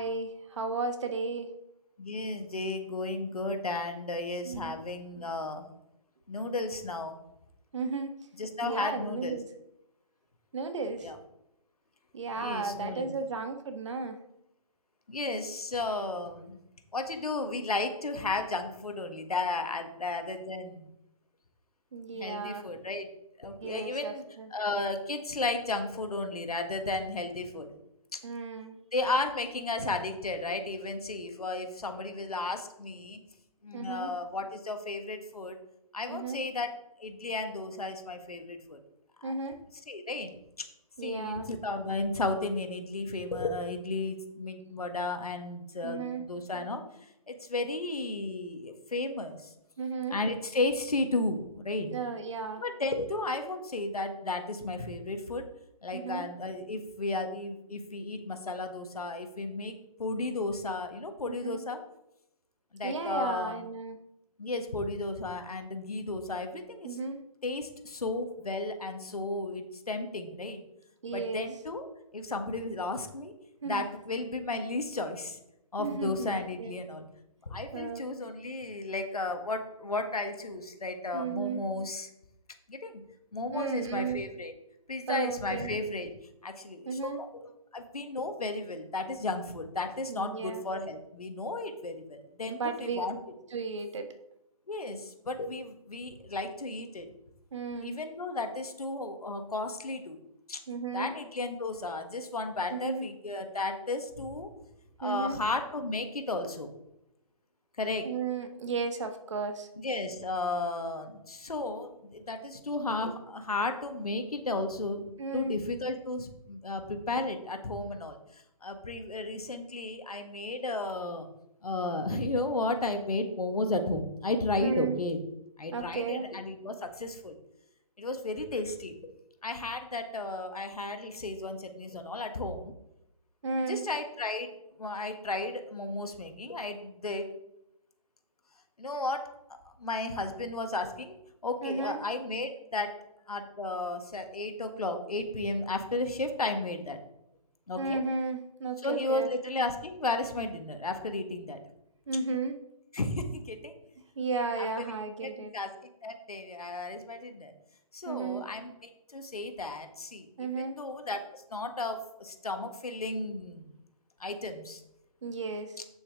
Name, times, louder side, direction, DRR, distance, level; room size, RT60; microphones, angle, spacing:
voice 1, 0.0-1.5 4.4-4.7 7.7-8.2 8.6-9.5 10.5-11.1 12.1-14.2 21.9-22.7 23.6-24.5 28.2-28.8 33.7-34.1 36.1-36.4 39.2-39.6 41.0-41.5 45.8-46.2 49.8-50.2 51.9-52.6 55.9-56.3 61.2-61.6 62.8-64.0 66.8-67.2 71.0-71.5 73.6-73.8 75.8-76.7 77.7-78.0 81.1-81.6 83.5-84.2 85.1-85.7 86.8-87.2 90.1-90.6 92.5-93.1 93.5-94.1 97.5-98.0 100.7-101.1 102.7-103.1 105.0-105.4 108.0-109.7 115.2-115.5 124.6-125.0 125.7-126.3 133.4-133.8 141.6-142.0 147.8-149.3 152.1-152.6 154.2-155.6 158.0-158.4 160.4-160.8 165.2-165.8, right 4 dB, 50° right, 8 dB, 1.2 m, -34 dB
voice 2, 2.0-5.7 6.3-7.2 8.4-9.4 11.0-11.2 12.4-13.1 15.1-16.6 16.9-20.9 22.1-23.1 23.4-24.2 24.5-27.7 28.1-28.2 28.9-33.2 33.6-35.6 35.9-36.7 37.0-38.8 39.2-39.4 39.9-40.3 40.6-40.7 41.0-46.8 47.3-49.5 50.1-51.9 52.6-55.4 55.8-59.7 60.0-61.8 62.7-63.6 64.4-66.9 67.4-70.6 71.1-71.9 72.1-73.3 73.6-75.4 75.7-77.0 77.4-82.1 82.7-83.0 83.3-84.5 84.9-86.1 86.4-87.3 87.7-93.2 94.7-97.1 97.8-100.2 100.5-100.6 100.9-104.5 105.0-106.7 107.8-108.1 109.8-121.3 121.6-125.2 125.6-127.4 128.0-129.1 129.4-132.7 133.7-134.5 134.8-137.3 138.8-139.3 139.8-143.0 143.3-147.0 147.7-148.0 148.8-151.6 152.9-153.8 154.8-154.9 155.2-155.7 156.0-157.5 157.9-160.3 160.6-163.7 164.2-164.8, left 2 dB, 75° left, 6 dB, 1.4 m, -34 dB
8.4 x 6.9 x 3.6 m, 0.84 s
figure-of-eight pair, 145°, 19 cm